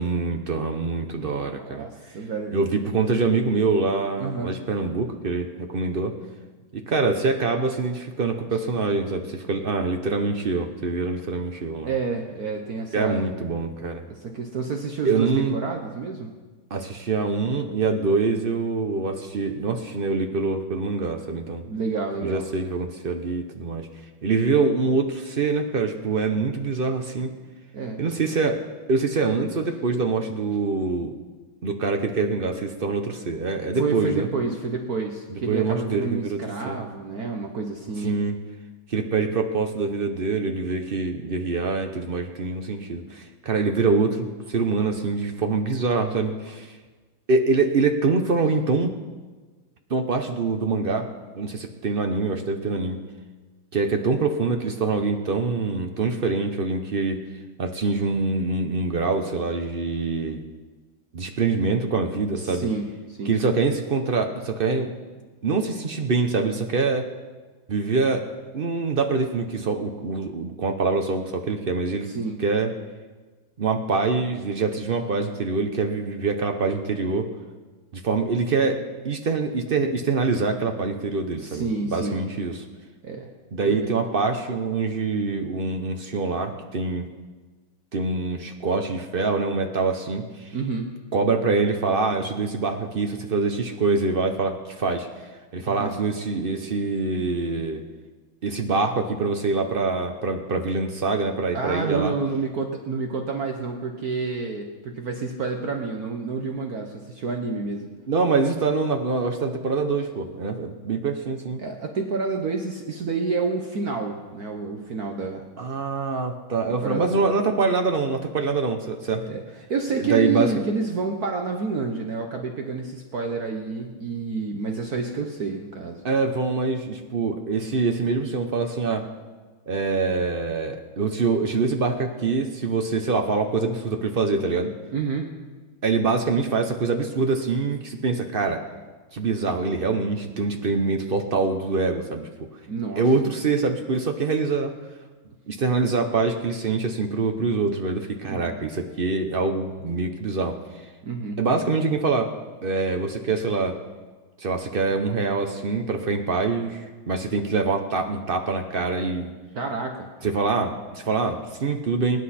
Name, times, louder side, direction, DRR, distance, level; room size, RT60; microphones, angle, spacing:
voice 1, 0.0-1.9 2.5-6.1 6.7-11.9 12.9-14.0 15.0-15.6 16.7-21.6 22.2-23.9 24.2-27.4 28.0-28.6 28.9-31.1 31.6-34.3 35.3-36.8 38.0-38.4 38.9-46.7 47.3-48.9 49.9-51.1 51.3-53.0 53.7-57.2 57.6-60.4 61.1-62.7 63.2-64.9 65.4-67.1 67.7-68.3 68.5-72.1 72.4-72.7 73.6-77.3 77.9-82.6 83.5-87.1 87.9-90.6 91.1-95.1 95.5-97.8 98.4-102.1 108.1-111.6 115.6-119.3 120.0-120.5 126.0-129.1 129.7-134.7 135.8-138.6 139.1-142.3 143.0-144.7 145.5-150.8 151.4-152.3 152.6-153.8 154.4-159.3 160.2-162.2, right 4 dB, 75° right, 5 dB, 0.5 m, -25 dB
voice 2, 1.4-2.5 4.2-4.6 11.8-13.3 14.1-16.3 21.7-22.5 27.7-28.0 33.7-38.1 62.3-63.3 72.1-72.4 81.3-82.2 83.0-83.3 83.6-83.9 90.5-90.9 95.6-95.9 101.5-107.9 111.6-115.4 116.8-117.2 119.3-119.4 119.7-126.0 134.9-135.3 142.7-143.0 148.3-148.6 151.0-151.4 159.5-160.1, right 4 dB, 55° right, 3 dB, 1.4 m, -29 dB
23.5 x 10.0 x 4.3 m, 1.3 s
omnidirectional pair, 2.3 m